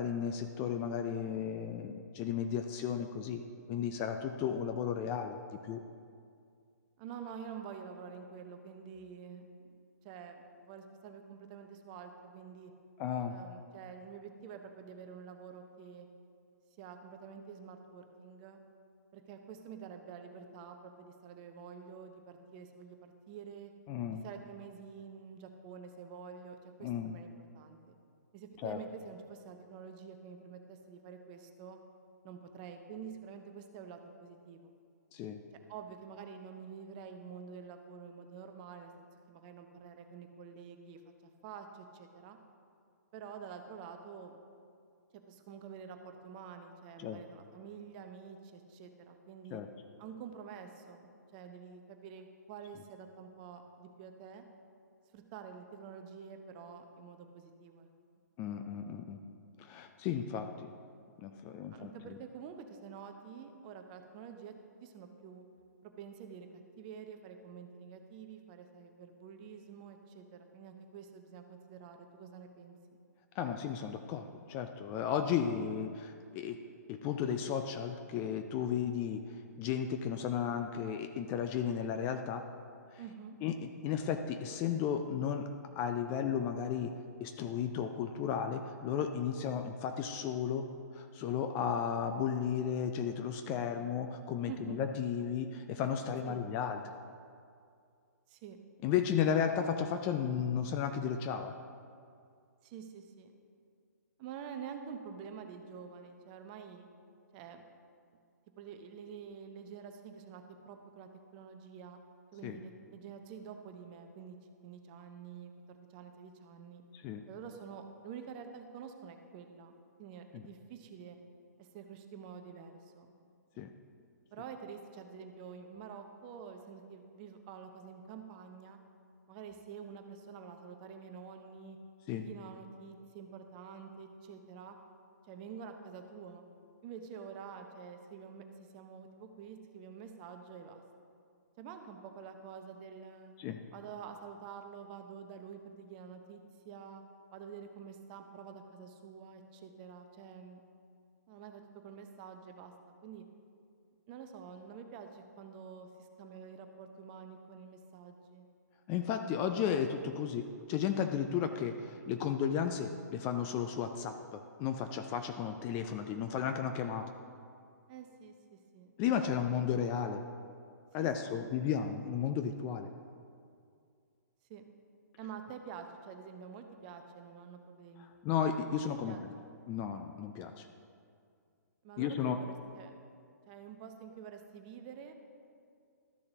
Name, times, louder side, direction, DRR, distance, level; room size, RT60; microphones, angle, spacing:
voice 1, 0.0-3.4 3.7-5.4 5.6-5.8 13.0-13.3 23.9-24.2 26.8-27.2 28.6-28.8 35.1-35.4 47.0-47.2 49.5-49.7 58.4-59.2 59.6-60.7 61.2-62.2 73.4-76.6 76.9-82.4 82.9-83.0 83.4-83.6 83.8-85.5 85.8-86.9 87.2-90.7 90.9-96.9 98.8-101.5 112.4-112.6 116.9-117.2 120.3-120.4 123.6-123.7 132.1-132.2 143.4-143.6 158.9-167.1 169.0-170.2 170.9-172.9 178.0-179.3 179.7-180.7 182.0-182.4, left 8 dB, 20° left, 6 dB, 0.4 m, -34 dB
voice 2, 7.0-12.7 13.3-16.1 16.8-18.6 19.1-23.7 24.2-28.0 28.3-31.8 32.2-34.7 35.7-38.9 39.3-41.0 41.4-42.4 43.1-44.4 45.3-49.6 50.0-54.4 55.1-57.9 61.7-64.5 64.8-65.4 65.8-66.5 66.8-72.8 83.0-83.4 94.4-94.8 96.3-96.4 98.3-98.6 102.6-103.3 104.2-106.9 107.3-107.6 108.6-112.0 112.3-114.4 114.6-116.8 117.3-119.7 120.0-121.2 121.6-123.1 124.3-128.8 129.3-131.8 132.1-134.8 135.3-136.5 136.8-138.4 138.7-140.8 141.6-143.3 143.7-147.0 147.3-150.6 151.3-152.7 153.0-153.2 154.1-158.5 167.9-168.9 171.0-171.5 174.5-174.6 175.2-178.1 179.0-179.5 181.8-183.0 183.5-185.1, right 7 dB, 30° right, 6 dB, 0.7 m, -48 dB
13.0 x 6.5 x 2.8 m, 2.3 s
figure-of-eight pair, 125°, 10 cm